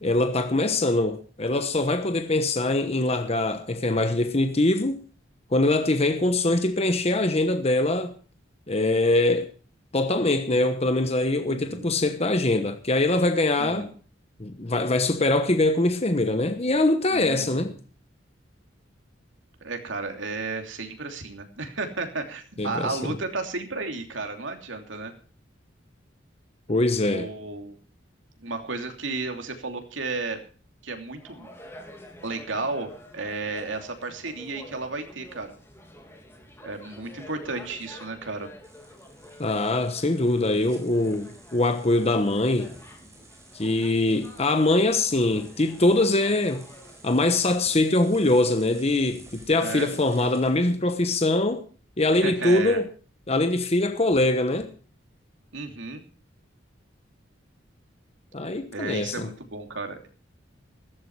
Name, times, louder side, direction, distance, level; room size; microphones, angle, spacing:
voice 1, 0.0-5.0 5.5-8.1 8.7-9.5 9.9-13.9 14.4-17.8 22.6-23.0 26.7-27.3 39.4-42.7 43.5-46.7 47.0-51.6 52.0-52.9 53.3-54.7 58.3-59.3, left 2 dB, 35° left, 1.1 m, -23 dB
voice 2, 11.5-11.9 13.6-13.9 17.1-17.8 19.6-25.1 27.1-27.8 28.4-30.4 30.8-31.5 32.2-35.5 36.6-38.5 49.6-50.0 52.1-52.8 55.5-56.0 58.7-60.1, right 3 dB, 90° right, 3.0 m, -33 dB
sound 1, 31.2-47.2, left 1 dB, 15° left, 3.0 m, -49 dB
sound 2, 38.6-50.7, right 2 dB, 15° right, 4.3 m, -50 dB
15.0 x 14.0 x 4.8 m
head